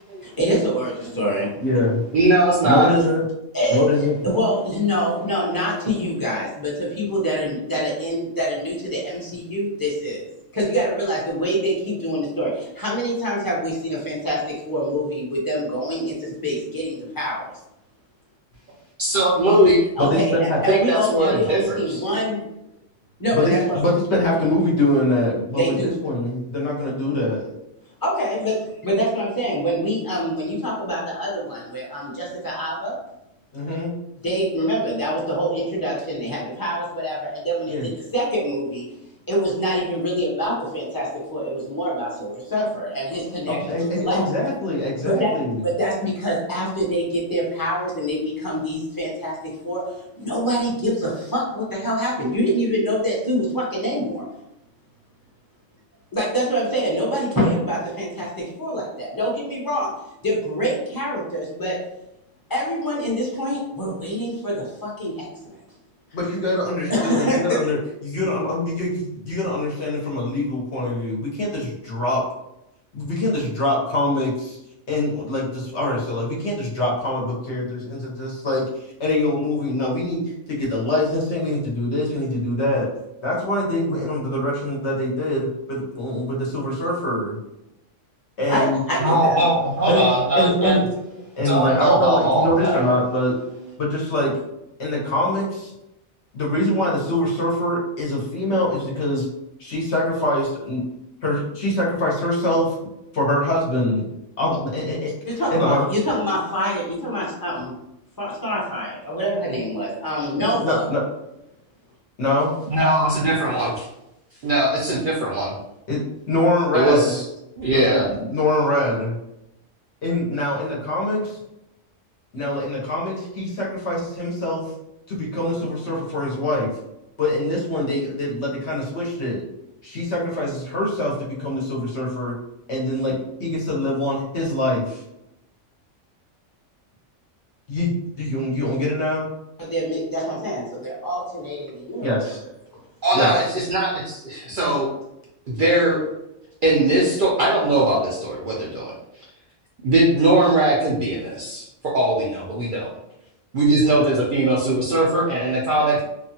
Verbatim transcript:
It is an origin story. Yeah. No, it's not. No, it isn't. It, no, it isn't. Well, no, no, not to you guys, but to people that are that are in that are new to the M C U. This is because you got to realize the way they keep doing the story. How many times have we seen a Fantastic Four movie with them going into space, getting the powers? So movie. Okay, and, I think that's one of the one. No, but, they, but they spent half the movie doing that. They do. This one, they're not going to do that. Okay, but, but that's what I'm saying. When we um when you talk about the other one where um Jessica Alba, mm-hmm. they remember that was the whole introduction. They had the powers, whatever, and then when they yeah. did the second movie, it was not even really about the Fantastic Four. It was more about Silver Surfer and his connection okay, to life. Exactly, exactly. But, that, but that's because after they get their powers and they become these Fantastic Four, nobody gives a fuck what the hell happened. You didn't even know that dude was fucking anymore. Like, that's what I'm saying. Nobody cares about the Fantastic Four like that. Don't get me wrong. They're great characters, but everyone in this point, we're waiting for the fucking X-Men. But you gotta understand, you gotta, under, you, gotta, you gotta understand it from a legal point of view. We can't just drop, we can't just drop comics and like this artist. So like, we can't just drop comic book characters into this like any old movie. No, we need to get the licensing. We need to do this. We need to do that. That's why they went in the direction that they did with with the Silver Surfer. And oh, oh, oh, and, and, and, and, and like I don't know if you know this or not, but but just like in the comics, the reason why the Silver Surfer is a female is because she sacrificed her she sacrificed herself for her husband. Um, and, and, you're talking about you're talking about Fire. You're talking about um Starfire or whatever her name was. Um no no. no. No? No, it's a different one. No, it's a different one. It Norrin Red. It was, yeah. Norrin Red. In now in the comics, now in the comics, he sacrifices himself to become the Silver Surfer for his wife. But in this one, they they like they kind of switched it. She sacrifices herself to become the Silver Surfer, and then like he gets to live on his life. You you you don't get it now? But they're, that's what I'm saying. So they're alternating the universe. Yes. Oh yes. No, it's just not. It's so they're in this story. I don't know about this story. What they're doing. The Norrin Radd could be in this for all we know, but we don't. We just know there's a female Silver Surfer, and in the comic,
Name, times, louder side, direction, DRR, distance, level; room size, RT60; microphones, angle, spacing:
voice 1, 0.2-1.5 3.5-3.8 4.2-10.3 10.5-17.5 20.0-22.4 23.2-23.8 25.6-25.9 28.0-28.5 28.8-33.0 34.2-38.9 39.3-44.2 45.0-49.9 50.1-54.2 56.1-59.9 60.2-61.8 62.5-65.6 66.9-67.7 88.5-89.4 105.3-107.7 108.2-110.9 139.6-142.3 143.2-143.3, equal, 20° left, -5 dB, 0.8 m, -25 dB
voice 2, 1.6-2.0 2.6-3.2 3.7-4.1 20.0-20.6 23.3-27.4 33.5-33.9 37.7-37.9 43.5-45.6 66.1-67.8 68.0-72.2 72.9-74.6 74.9-78.7 79.0-80.2 80.5-82.9 83.2-87.4 88.4-88.8 89.9-90.0 90.3-90.8 91.4-93.4 93.8-94.3 94.8-95.7 96.3-99.3 99.6-100.8 101.2-102.7 103.1-104.0 104.4-105.1 105.5-105.8 110.6-111.0 112.2-112.6 115.9-116.0 116.3-117.1 117.7-119.1 120.0-121.4 122.3-124.7 125.1-126.7 127.2-129.4 129.8-132.4 132.7-135.0 137.7-137.9 138.2-139.3 142.0-142.4 143.1-143.3, left 1 dB, 65° left, -3 dB, 1.1 m, -23 dB
voice 3, 2.1-2.9 4.9-5.0 5.5-6.2 19.0-19.8 20.7-22.0 89.0-90.8 91.4-92.9 112.7-113.7 114.4-115.5 116.7-117.2 117.6-118.1 143.0-144.9 145.5-146.0 146.6-148.9 149.8-152.9 153.5-156.0, right 1 dB, 60° right, -5 dB, 0.6 m, -20 dB
2.7 x 2.3 x 2.7 m, 0.85 s
omnidirectional pair, 1.3 m